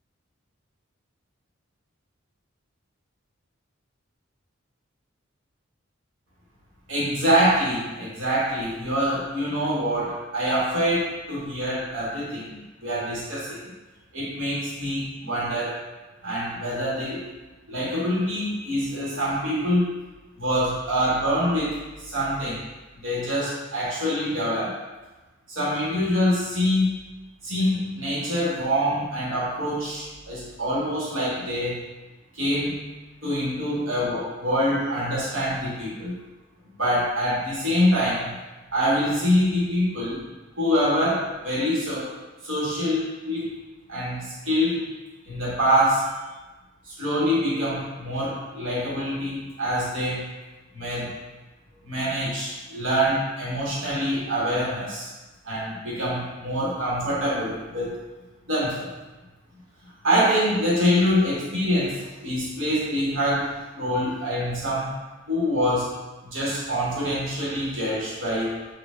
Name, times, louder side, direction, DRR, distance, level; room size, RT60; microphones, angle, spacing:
voice 1, 6.9-13.7 14.1-15.8 16.2-17.3 17.7-19.9 20.4-22.6 23.0-24.8 25.5-27.0 27.4-31.8 32.3-32.8 33.2-36.1 36.8-38.3 38.7-40.2 40.6-42.1 42.4-43.5 43.9-44.9 45.2-46.1 46.8-50.3 50.7-51.2 51.8-55.1 55.4-58.0 58.4-58.9 59.8-64.9 65.3-65.9 66.2-68.7, equal, 70° right, -7 dB, 1.4 m, -25 dB
4.2 x 2.5 x 3.7 m, 1.1 s
head